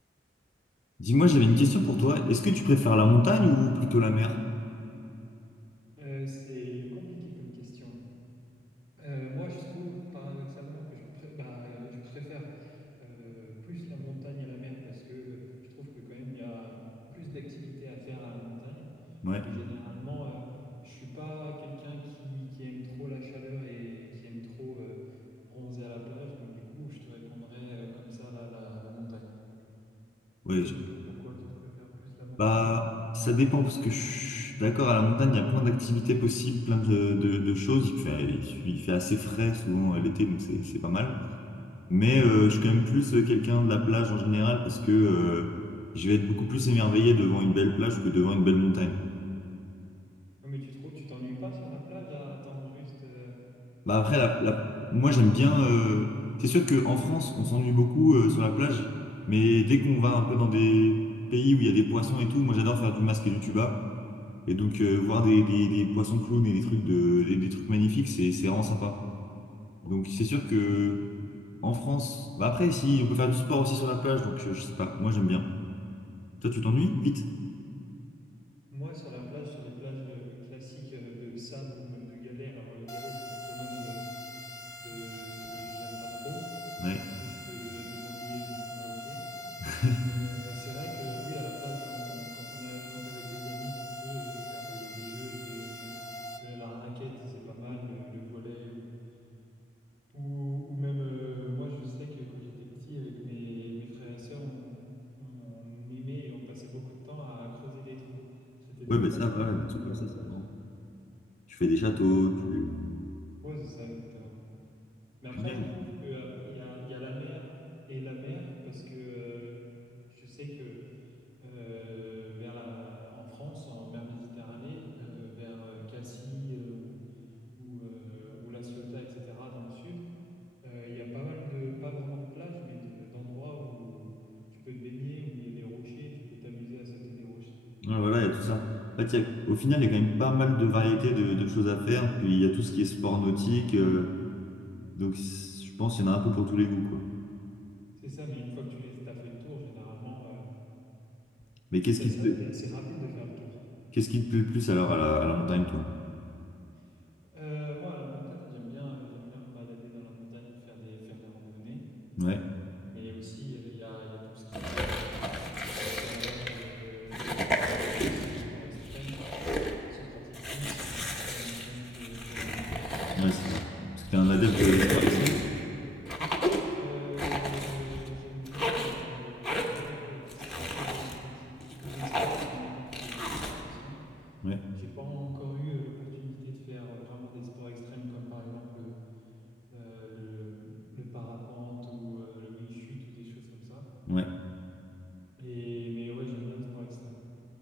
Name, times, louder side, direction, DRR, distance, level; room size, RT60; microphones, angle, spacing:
voice 1, 1.0-4.4 19.2-19.5 30.5-30.7 32.4-32.9 33.1-41.2 41.9-45.5 45.9-49.1 53.9-54.6 54.9-56.1 56.4-58.9 59.3-61.0 61.3-63.8 64.5-69.0 69.8-71.0 71.6-75.5 76.4-77.2 86.8-87.0 89.6-90.0 108.9-109.9 110.3-110.5 111.5-112.8 115.4-115.7 137.8-138.7 139.0-144.1 145.0-147.0 151.7-152.4 153.9-155.9 162.2-162.5 173.2-173.6 174.0-175.4 184.4-184.6 194.1-194.3, left 2 dB, 45° left, 6 dB, 0.5 m, -25 dB
voice 2, 6.0-8.1 9.0-15.5 15.8-18.9 19.4-20.5 20.8-25.2 25.5-29.3 30.5-32.8 50.4-53.4 54.1-54.3 76.7-76.9 78.7-84.0 84.8-86.4 86.8-89.3 89.9-98.9 100.1-104.8 105.2-108.3 108.6-110.4 112.1-112.2 113.4-114.4 115.2-117.6 117.9-119.6 120.1-120.8 121.4-127.0 127.6-130.1 130.6-134.1 134.6-137.6 148.0-150.5 151.9-153.6 157.3-161.8 162.9-165.1 165.6-169.2 169.9-173.6 176.8-184.3 184.7-189.0 189.7-193.9 195.4-197.2, equal, 25° right, -5 dB, 2.8 m, -42 dB
sound 1, 82.9-96.4, left 1 dB, 20° left, 0.8 m, -42 dB
sound 2, 164.5-166.6 167.1-168.4 168.8-169.7 170.3-173.6 174.1-175.6 176.1-176.7 177.2-178.1 178.4-179.0 179.4-179.9 180.3-181.1 181.6-182.6 182.9-183.6, equal, ahead, 1.1 m, -32 dB
18.0 x 8.4 x 5.1 m, 2.8 s
head